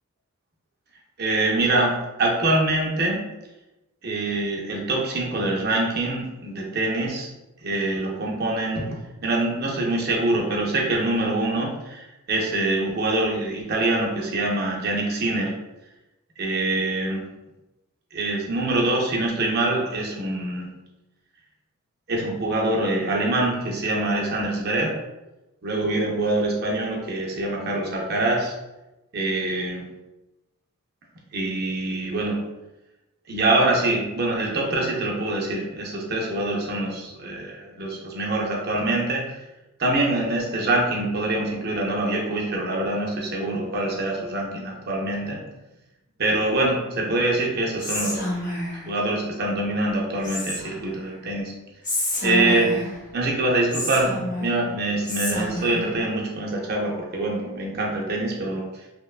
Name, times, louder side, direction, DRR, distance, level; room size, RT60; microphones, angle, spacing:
voice 1, 1.2-3.2 4.0-7.3 7.6-15.5 16.4-17.2 18.1-20.7 22.1-24.9 25.6-28.5 29.1-29.8 31.3-32.4 33.3-39.4 39.8-45.4 46.2-48.2 48.9-51.5 52.2-52.7 53.1-58.6, right 2 dB, 45° right, -2 dB, 0.5 m, -24 dB
Whispering, 47.8-48.9 50.2-50.9 51.8-53.0 53.7-54.6 55.0-55.9, left 1 dB, 35° left, 0.7 m, -28 dB
2.9 x 2.2 x 2.3 m, 1.0 s
head